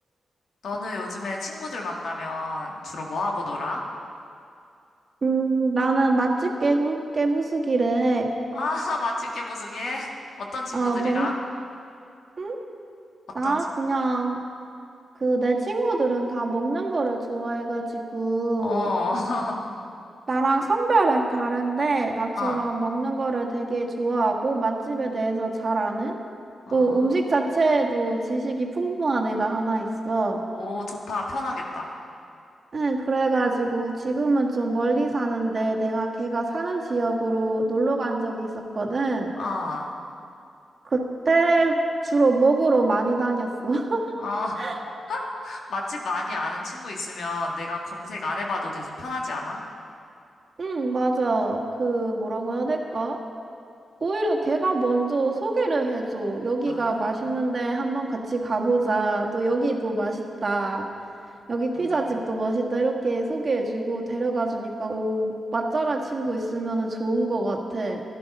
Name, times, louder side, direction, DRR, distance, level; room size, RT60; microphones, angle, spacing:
voice 1, 0.6-3.8 8.5-11.4 13.4-13.6 18.6-19.7 22.4-22.7 26.7-27.3 30.5-31.9 39.4-39.9 44.2-44.6 45.1-49.6 56.7-57.0 61.7-61.9, left 2 dB, 75° left, 0 dB, 1.8 m, -30 dB
voice 2, 5.2-8.3 10.7-11.3 12.4-12.6 13.3-14.4 15.2-18.9 20.3-26.1 26.7-30.4 32.7-38.5 38.7-39.3 40.8-41.7 42.0-44.1 44.6-44.7 50.6-53.2 54.0-60.8 61.5-68.0, right 2 dB, 45° right, 1 dB, 1.5 m, -24 dB
12.5 x 11.5 x 5.4 m, 2.5 s
cardioid pair, 65°, 0 cm